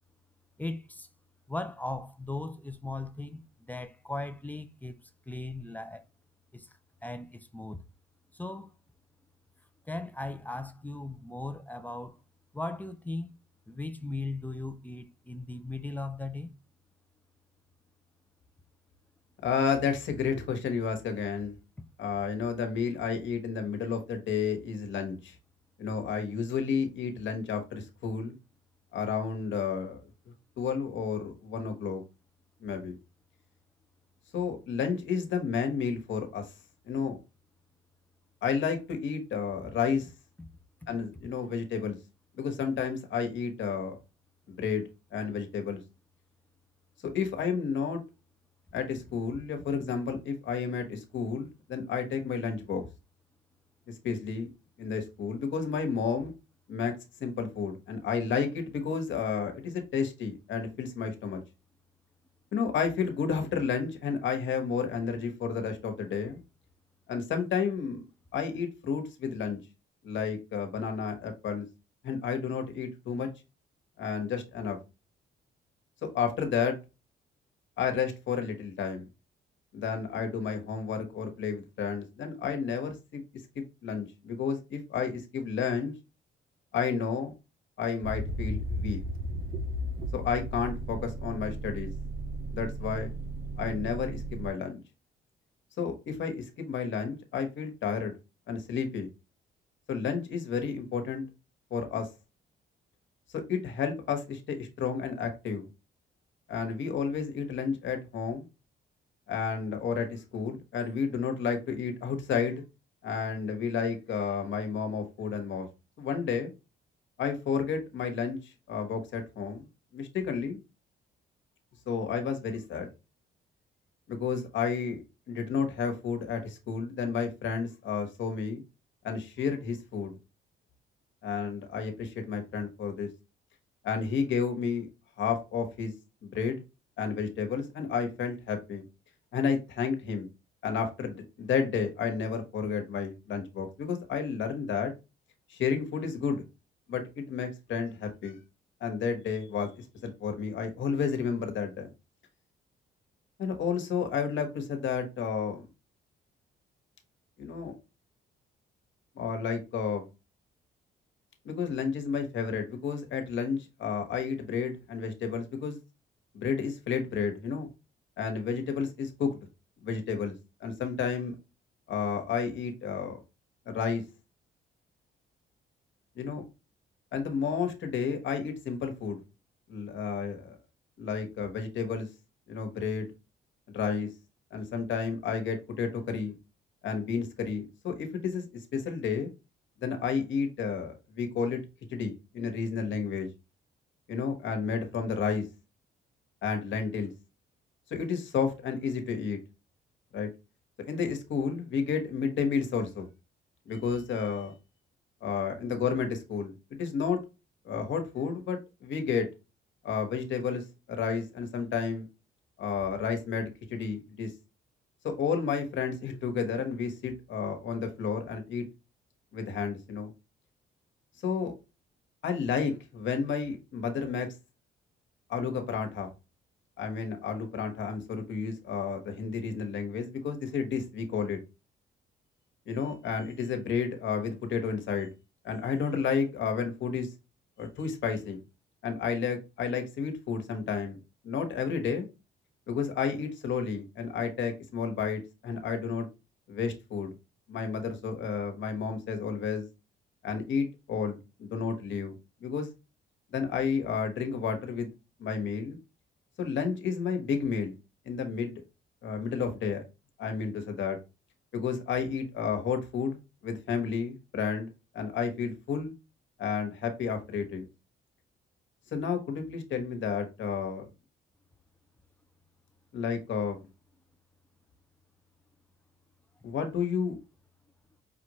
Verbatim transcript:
It's one of those small things that quietly keeps clean li- is- and smooth. So, can I ask you more about what you think? Which meal do you eat in the middle of the day? Uh, that's a great question you ask again. Uh, you know, the meal I eat in the middle of the day is lunch. You know, I usually eat lunch after school around uh, twelve or one o'clock, maybe. So, lunch is the main meal for us. You know, I like to eat uh, rice and, you know, vegetables because sometimes I eat uh, bread and vegetables. So, if I am not at school, yeah, for example, if I am at school, then I take my lunch box, especially in the school, because my mom makes simple food and I like it because uh, it is a tasty and fills my stomach. You know, I feel good after lunch and I have more energy for the rest of the day. And sometimes I eat fruits with lunch, like uh, banana, apples, and I do not eat too much and just enough. So after that, I rest for a little time. Then I do my homework or play with friends. Then I never skip, skip lunch because if I skip lunch, I know I might feel weak. So I can't focus on my studies. That's why I never skip my lunch. So if I skip my lunch, I feel tired and sleepy. So lunch is very important for us. So it helps us stay strong and active. And we always eat lunch at home and or at school, and we do not like to eat outside, and we like uh, my mom of food and most. So one day I forget my lunch uh, box at home mistakenly, so I was very sad because I did not have food at school. Then my friends uh, saw me and shared his food, and I appreciate my friend for this. And he gave me half of his bread and vegetables, and I felt happy. And I thanked him. And after th- that day, I never forget my lunchbox because I learned that sharing food is good, but it makes friend happy. And that day was special for me. I always remember that day. And also, I would like to say that uh, you know, uh, like. Uh, because lunch is my favorite because at lunch uh, I eat bread and vegetables because bread is flat bread, you know, and vegetables is cooked vegetables, and sometimes uh, I eat uh, rice, you know, and the most day I eat simple food, l- uh, like uh, vegetables, you know, bread, rice, and sometimes I get potato curry and beans curry. So if it is a s- special day, then I eat. Uh, we call it khichdi in a regional language, you know, and made from the rice and lentils. So it is soft and easy to eat, right? So in the school we get midday meals also because uh, uh, in the government school it is not uh, hot food, but we get uh, vegetables, rice, and sometime uh, rice made khichdi dish. So all my friends eat together and we sit uh, on the floor and eat with hands, you know. So I like when my mother makes aloo ka parantha. I mean aloo parantha. I'm sorry to use uh, the Hindi regional language because this is a dish we call it, you know, and it is a bread uh, with potato inside. And I don't like uh, when food is uh, too spicy. And I like I like sweet food sometime, not every day, because I eat slowly and I take small bites and I do not waste food. My mother, so uh, my mom says always, and eat all, do not leave, because then I uh, drink water with my meal. So lunch is my big meal in the mid uh, middle of day. I mean to say that because I eat uh, hot food with family, friend, and I feel full and happy after eating. So now, could you please tell me that, uh, like, uh, what do you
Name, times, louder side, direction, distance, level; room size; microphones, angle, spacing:
voice 1, 0.6-1.1 1.5-4.9 5.3-6.0 6.5-6.7 7.0-7.8 8.3-8.7 9.9-12.2 12.5-13.4 13.7-16.5, left 2 dB, 10° left, 0.6 m, -38 dB
voice 2, 19.4-21.6 22.0-25.3 25.8-28.3 28.9-30.0 30.6-32.0 32.6-33.0 34.3-36.5 36.9-37.2 38.4-40.1 40.9-42.0 42.4-44.0 44.5-44.8 45.1-45.8 47.1-48.0 48.7-52.8 53.9-54.5 54.8-56.3 56.7-56.9 57.2-61.4 62.5-66.4 67.1-68.1 68.3-69.6 70.0-71.7 72.0-73.3 74.0-74.8 76.1-76.8 77.8-79.1 79.7-83.2 83.5-85.9 86.7-87.3 87.8-89.0 90.1-91.9 92.5-93.1 93.6-94.8 95.8-98.1 98.5-99.1 99.9-101.2 101.7-102.1 103.3-105.7 106.5-108.5 109.3-112.6 113.0-115.7 116.0-116.5 117.2-119.7 119.9-120.6 121.9-122.9 124.1-125.0 125.3-128.6 129.0-130.1 131.2-133.1 133.8-134.9 135.2-135.9 136.2-136.6 137.0-138.9 139.3-140.3 140.6-144.9 145.5-146.4 146.9-147.0 147.3-148.4 148.8-151.9 153.4-155.7 157.4-157.7 159.1-160.1 161.4-165.8 166.3-167.7 168.2-169.4 169.8-170.3 170.6-171.3 171.9-173.2 173.7-174.0 176.2-176.4 177.1-179.2 179.7-180.5 181.0-182.1 182.5-183.1 183.7-184.1 184.5-186.3 186.8-188.5 188.7-189.3 189.8-191.6 191.9-193.3 194.1-195.5 196.4-197.1 197.9-199.4 200.1-200.3 200.9-203.1 203.7-204.5 205.2-207.2 207.6-209.3 209.8-212.1 212.6-214.3 215.0-218.6 219.3-220.1 221.2-221.5 222.2-224.3 225.3-226.1 226.8-231.4 232.7-235.1 235.4-237.1 237.6-238.4 238.8-241.0 241.2-242.1 242.7-246.1 246.5-247.1 247.5-249.7 250.2-252.1 252.4-252.7 253.3-254.9 255.2-255.8 256.4-257.8 258.0-258.6 259.0-259.8 260.2-261.0 261.5-265.9 266.4-267.7 268.9-270.9 272.9-273.6 276.4-277.1, left 6 dB, 70° left, 1.3 m, -31 dB
Interior car windows rolled up, 88.0-94.5, right 1 dB, 45° right, 0.8 m, -35 dB
5.7 x 2.5 x 3.0 m
cardioid pair, 90°, 20 cm